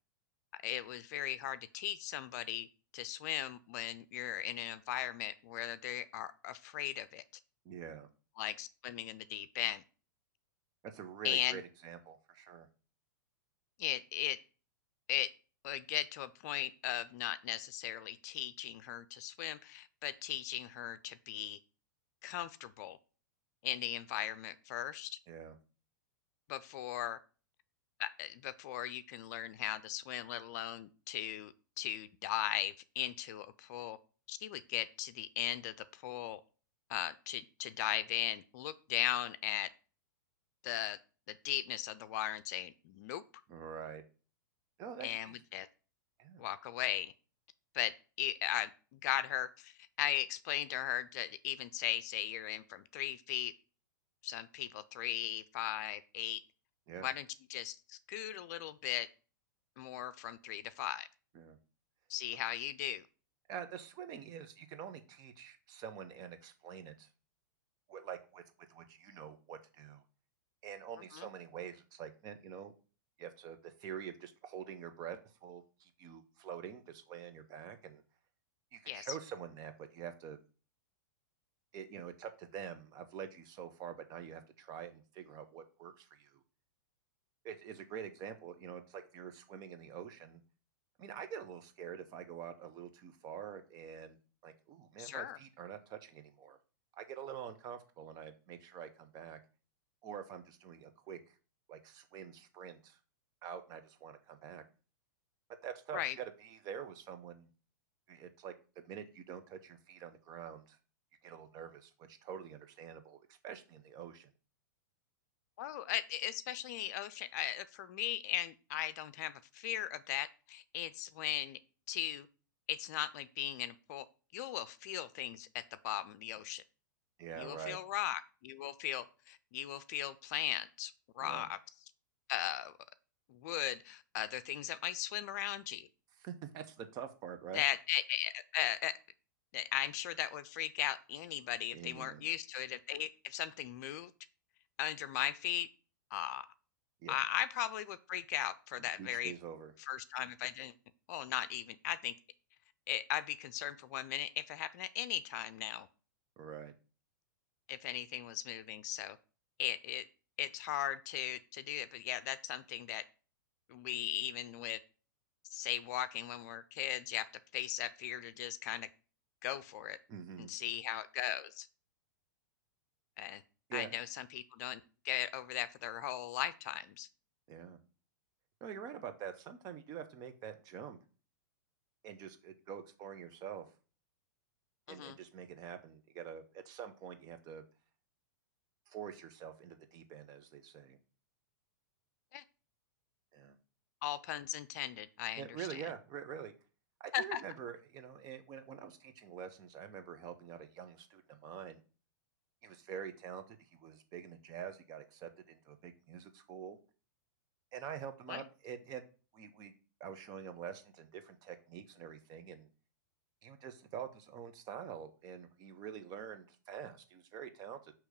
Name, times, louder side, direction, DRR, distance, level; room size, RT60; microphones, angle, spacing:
voice 1, 0.6-2.7 2.9-7.2 8.4-9.8 11.2-11.6 13.8-14.4 15.1-15.3 15.6-21.6 22.2-23.0 23.6-25.2 26.5-27.2 28.0-34.0 34.3-36.4 36.9-39.7 40.6-41.0 41.3-43.2 45.0-45.7 46.4-47.1 47.7-53.5 54.2-56.4 57.0-59.1 59.8-61.1 62.1-63.0 71.1-71.3 78.9-79.1 95.0-95.4 105.9-106.2 115.6-121.6 121.9-122.3 122.7-124.1 124.3-126.6 127.4-131.6 132.3-132.7 133.3-135.9 137.5-139.0 139.5-144.1 144.8-145.7 146.1-146.5 147.1-149.3 149.9-150.7 151.1-152.1 152.9-155.9 157.7-159.2 159.6-160.1 160.4-163.0 163.7-164.8 165.5-167.3 167.5-168.9 169.4-170.0 170.4-171.7 173.2-173.4 173.7-177.1 184.9-185.2 192.3-192.4 194.0-195.8 197.1-197.4 208.3-208.4, left 13 dB, 55° left, 14 dB, 0.5 m, -38 dB
voice 2, 7.6-8.1 10.8-12.7 25.3-25.6 43.5-44.0 44.8-45.4 46.2-46.4 56.9-57.1 61.3-61.6 63.5-67.1 67.9-68.4 68.7-70.0 70.6-72.7 73.2-78.0 78.7-80.4 81.7-86.4 87.4-90.4 91.0-94.2 94.4-96.6 97.0-99.4 100.0-101.3 101.7-103.0 103.4-104.6 105.6-107.5 108.1-110.8 111.2-114.3 127.2-127.8 131.2-131.5 136.2-137.6 141.7-142.3 147.0-147.2 149.0-149.7 156.4-156.7 170.1-170.5 173.7-173.9 177.5-177.8 178.6-181.0 182.0-183.7 184.9-187.6 188.9-191.0 193.3-193.6 195.4-196.5 197.0-201.8 202.6-206.8 207.7-209.0 209.3-209.7 210.0-212.7 213.4-217.9, right 8 dB, 35° right, 8 dB, 0.9 m, -46 dB
6.2 x 3.0 x 5.3 m, 0.36 s
hypercardioid pair, 115°, 11 cm